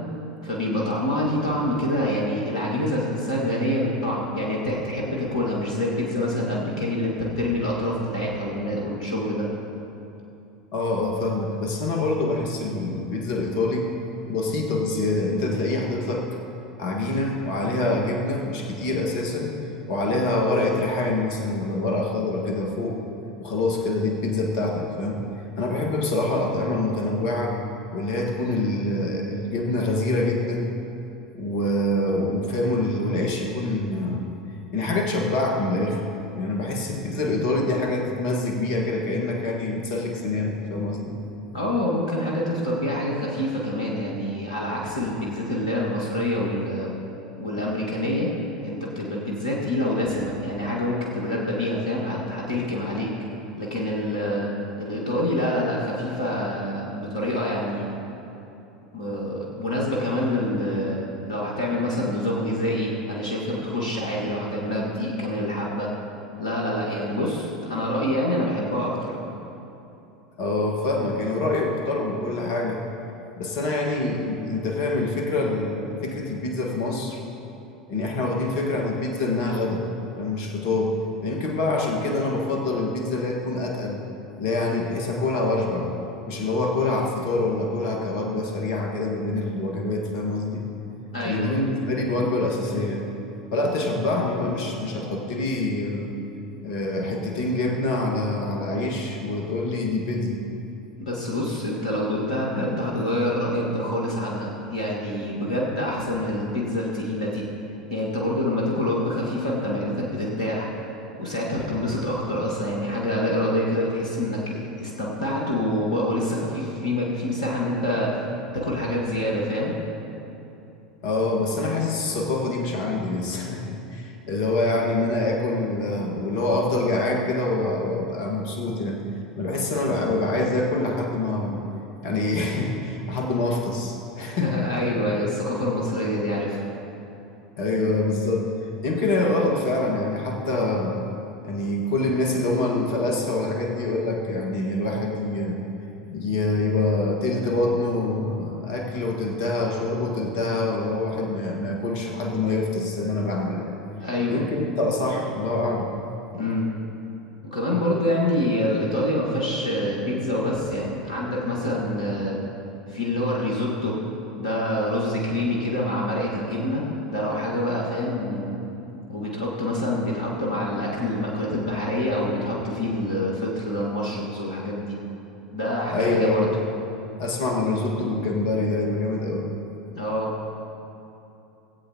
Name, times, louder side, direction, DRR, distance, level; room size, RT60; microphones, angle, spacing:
voice 1, 0.4-9.5 41.5-46.9 47.4-48.3 48.6-53.1 53.6-54.5 54.8-57.8 58.9-65.9 66.4-69.1 91.1-91.6 101.0-107.4 107.9-110.7 111.2-118.1 118.5-119.7 134.4-136.6 154.0-154.4 156.3-156.7 157.4-162.3 162.9-164.0 164.4-168.5 169.1-175.0 175.5-176.5 180.0-180.5, left 1 dB, 75° left, -4 dB, 1.7 m, -26 dB
voice 2, 10.7-13.9 14.3-16.3 16.8-19.5 19.9-23.0 23.4-25.2 25.5-27.6 27.9-30.7 31.3-34.3 34.7-41.2 70.4-72.8 73.4-77.2 77.9-79.8 80.2-84.0 84.4-85.9 86.3-90.6 91.2-93.0 93.5-96.1 96.6-100.4 121.0-129.0 129.4-131.6 132.0-134.7 137.6-138.5 138.8-141.0 141.4-145.6 146.1-153.7 154.3-155.9 175.9-176.5 177.2-179.5, left 2 dB, 55° left, 1 dB, 1.6 m, -25 dB
18.5 x 8.4 x 2.9 m, 2.8 s
figure-of-eight pair, 80°, 4 cm